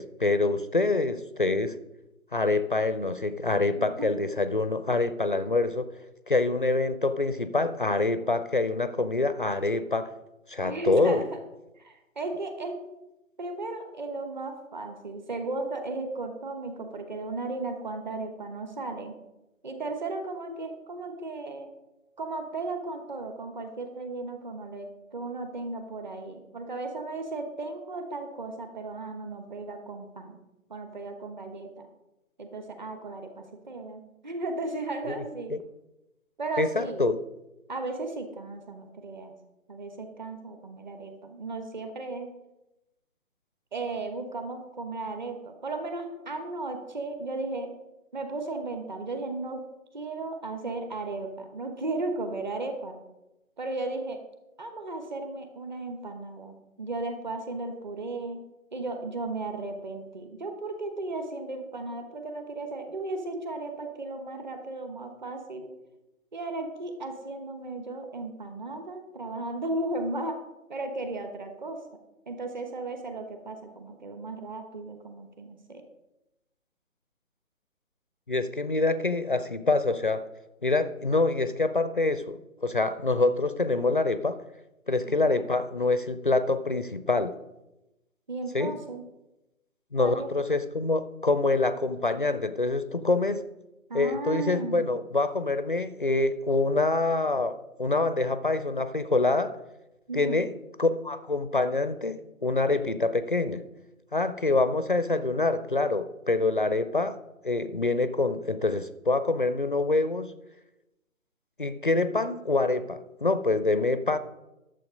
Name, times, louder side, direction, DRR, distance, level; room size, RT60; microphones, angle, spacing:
voice 1, 0.0-1.8 2.3-5.9 6.3-10.1 10.5-11.2 35.2-35.3 35.5-35.6 36.6-37.2 78.3-80.2 80.6-84.4 84.9-87.3 88.5-88.7 89.9-93.4 93.9-99.6 100.1-100.5 100.8-103.6 104.1-107.2 107.4-110.3 111.6-114.2, left 3 dB, 40° left, 12 dB, 0.4 m, -26 dB
voice 2, 3.7-4.1 10.6-11.2 11.8-12.8 13.4-19.2 19.6-21.7 22.2-30.4 30.7-31.9 32.4-35.6 36.4-37.0 37.7-39.3 39.7-42.3 43.7-47.7 48.1-49.6 49.9-52.9 53.6-54.2 54.6-58.4 58.7-65.7 66.3-70.4 70.7-71.8 72.3-75.8 85.1-85.4 88.3-89.0 90.0-90.3 93.9-94.9 100.1-100.4, right 2 dB, 35° right, 5 dB, 1.1 m, -35 dB
11.0 x 7.0 x 5.1 m, 0.96 s
figure-of-eight pair, 150°, 41 cm